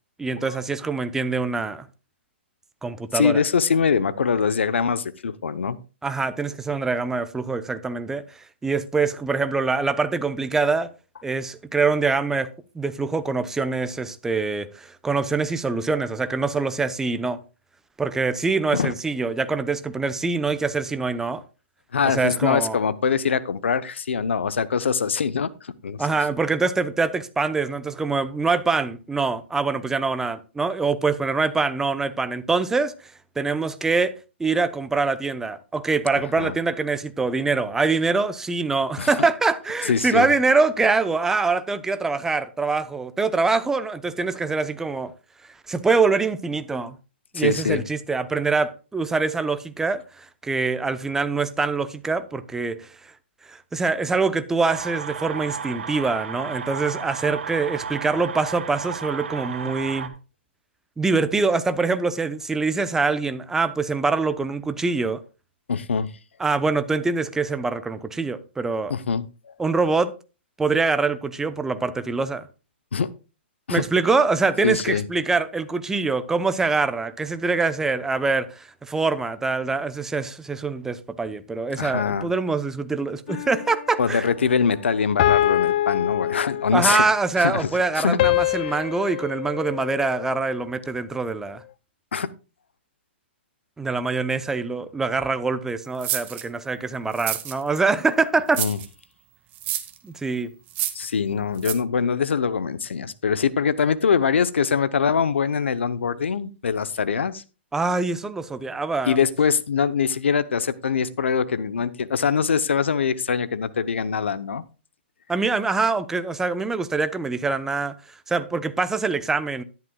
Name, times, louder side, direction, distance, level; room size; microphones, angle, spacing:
voice 1, 0.2-1.9 2.8-3.4 6.0-10.9 11.2-12.5 12.7-17.4 18.0-21.4 22.1-22.8 26.0-32.9 33.4-34.1 34.4-45.1 45.7-47.0 47.3-53.1 53.5-60.1 61.0-65.2 66.4-68.9 69.6-70.1 70.6-72.5 73.7-84.3 86.7-91.6 93.8-98.6 100.0-100.5 107.7-109.2 115.3-117.9 118.3-119.6, right 4 dB, 5° right, 0.7 m, -24 dB
voice 2, 3.1-5.8 18.7-18.9 21.9-26.3 36.4-36.5 39.0-39.3 39.8-40.3 47.3-47.8 65.7-66.1 68.9-69.5 72.9-73.1 73.7-73.8 74.6-75.0 81.8-82.3 84.0-87.1 87.4-87.7 87.9-88.2 88.6-88.7 92.1-92.3 98.6-98.8 100.9-107.4 109.1-114.6, left 6 dB, 85° left, 0.8 m, -23 dB
sound 1, 54.6-60.1, right 7 dB, 75° right, 1.6 m, -33 dB
sound 2, 83.3-84.0 85.2-87.0 88.2-90.6, left 13 dB, 50° left, 0.4 m, -25 dB
sound 3, 96.0-96.4 97.1-97.8 98.5-98.9 99.5-100.0 100.7-101.1 101.6-101.7, right 12 dB, 25° right, 1.3 m, -28 dB
13.0 x 10.5 x 2.3 m
hypercardioid pair, 140°, 6 cm